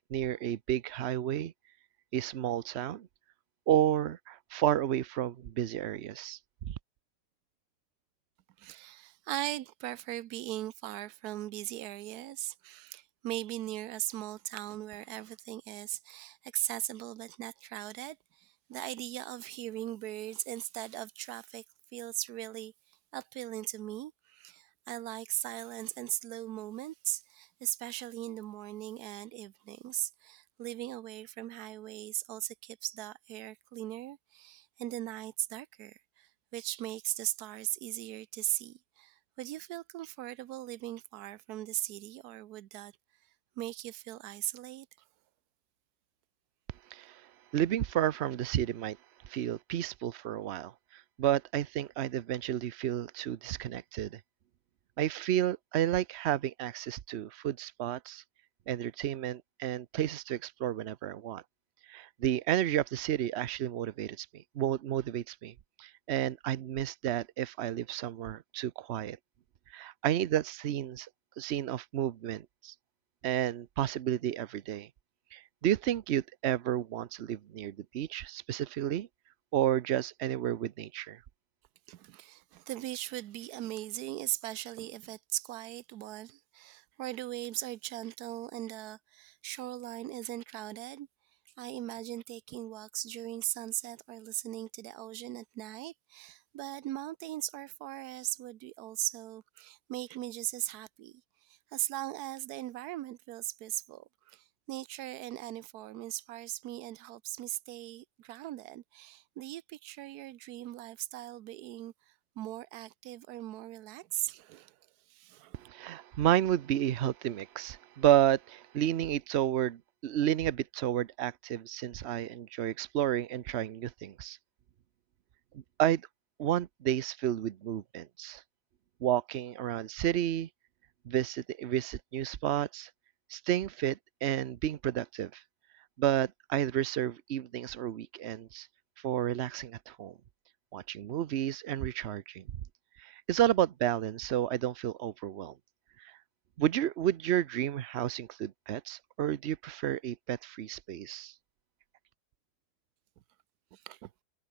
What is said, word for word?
near a big highway, a small town, or far away from busy areas? I'd prefer being far from busy areas, maybe near a small town where everything is accessible but not crowded. The idea of hearing birds instead of traffic feels really appealing to me. I like silence and slow moments, especially in the morning and evenings. Living away from highways also keeps the air cleaner and the nights darker, which makes the stars easier to see. Would you feel comfortable living far from the city, or would that make you feel isolated? Living far from the city might feel peaceful for a while, but I think I'd eventually feel too disconnected. I feel I like having access to food spots, entertainment, and places to explore whenever I want. The energy of the city actually motivates me, mo- motivates me, and I'd miss that if I live somewhere too quiet. I need that scenes, scene of movement and possibility every day. Do you think you'd ever want to live near the beach specifically, or just anywhere with nature? The beach would be amazing, especially if it's quiet one, where the waves are gentle and the shoreline isn't crowded. I imagine taking walks during sunset or listening to the ocean at night. But mountains or forests would be also make me just as happy, as long as the environment feels peaceful. Nature in any form inspires me and helps me stay grounded. Do you picture your dream lifestyle being more active or more relaxed? Mine would be a healthy mix, but leaning it toward leaning a bit toward active since I enjoy exploring and trying new things. I'd want days filled with movements, walking around the city, visit visit new spots, staying fit and being productive. But I'd reserve evenings or weekends for relaxing at home, watching movies and recharging. It's all about balance so I don't feel overwhelmed. Would your would your dream house include pets or do you prefer a pet-free space?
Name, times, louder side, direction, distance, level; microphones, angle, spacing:
voice 1, 0.1-1.5 2.1-3.1 3.7-6.4 6.7-6.8 46.9-47.2 47.5-49.0 49.2-54.2 55.0-58.2 58.7-61.4 61.9-64.3 64.6-65.5 65.8-69.2 69.7-71.1 71.4-72.7 73.2-74.9 75.3-79.1 79.5-81.2 115.5-124.4 125.8-126.0 126.4-128.4 129.0-130.5 131.1-132.9 133.3-135.4 136.0-138.7 139.0-140.1 140.7-142.4 143.0-145.5 146.0-146.1 146.6-151.3, right 11 dB, 85° right, 0.5 m, -31 dB
voice 2, 8.6-21.6 21.9-22.7 23.1-42.9 43.6-44.9 81.9-91.1 91.6-101.2 101.5-111.9 112.4-114.8 115.1-115.6 153.7-154.1, right 15 dB, 65° right, 1.1 m, -39 dB
omnidirectional pair, 2.0 m